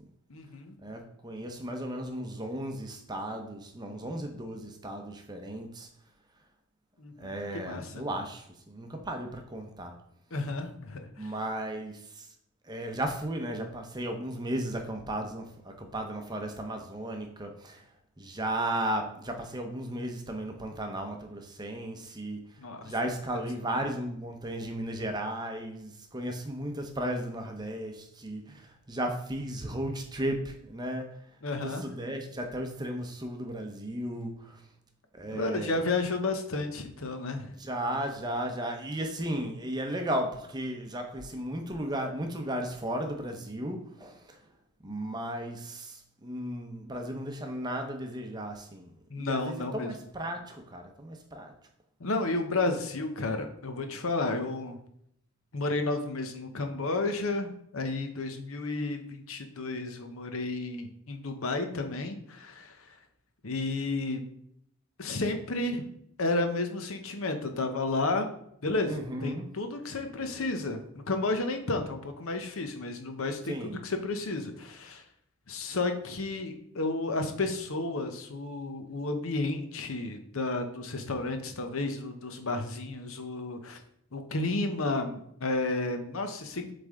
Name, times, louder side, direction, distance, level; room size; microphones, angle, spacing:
voice 1, 0.3-0.7 7.0-8.0 10.3-11.3 22.6-22.9 31.4-31.9 35.2-37.5 49.1-49.9 52.0-54.8 55.5-62.8 63.4-64.2 65.0-65.9 66.2-68.3 68.6-75.0 75.5-83.8 84.1-86.7, left 2 dB, 70° left, 0.8 m, -32 dB
voice 2, 0.8-5.9 7.2-10.0 11.2-12.3 12.7-17.8 18.2-22.4 22.8-31.2 31.6-34.6 35.1-35.8 37.6-44.4 44.8-48.9 49.2-51.5 68.9-69.5 73.5-73.8, right 1 dB, 20° right, 0.6 m, -35 dB
7.8 x 3.4 x 3.7 m
head